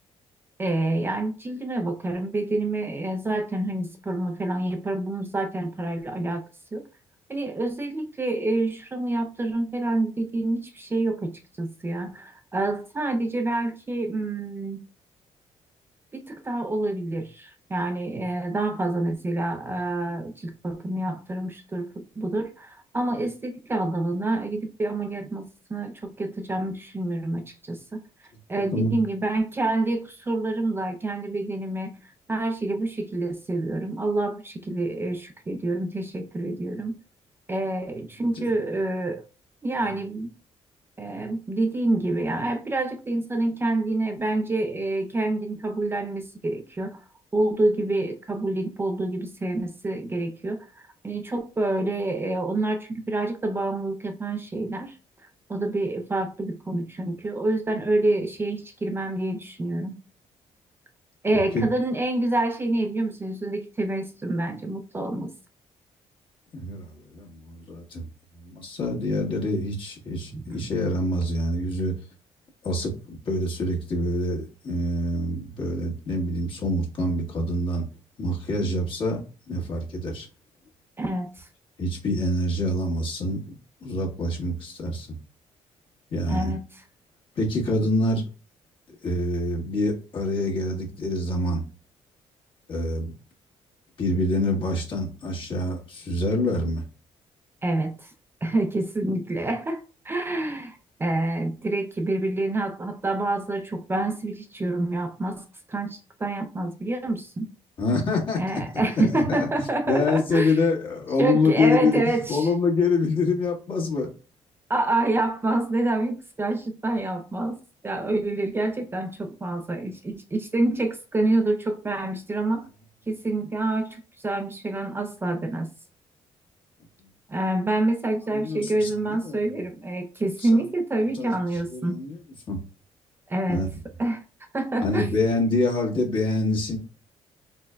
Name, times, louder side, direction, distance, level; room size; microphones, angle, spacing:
voice 1, 0.6-6.4 6.7-6.8 7.3-14.9 16.1-28.0 28.5-31.9 32.3-37.0 37.5-39.2 39.6-40.3 41.0-47.0 47.3-55.0 55.5-60.0 61.2-65.3 70.3-70.7 81.0-81.5 86.3-86.8 97.6-98.1 98.4-107.5 108.4-110.5 111.2-112.5 114.7-122.7 123.1-125.7 127.3-132.0 133.3-133.6 134.0-134.2 134.5-135.1, right 2 dB, 20° right, 0.5 m, -27 dB
voice 2, 66.5-68.1 68.4-71.9 72.6-77.8 78.2-79.2 79.5-80.3 81.8-83.4 83.8-85.1 86.1-86.5 87.3-88.2 89.0-91.6 92.7-93.1 94.0-96.8 107.8-108.4 109.0-114.1 128.3-129.4 130.4-130.6 131.1-131.3 131.7-132.2 132.5-132.6 133.5-133.7 134.8-136.8, left 2 dB, 50° left, 1.5 m, -26 dB
4.4 x 3.5 x 2.2 m
cardioid pair, 125°, 11 cm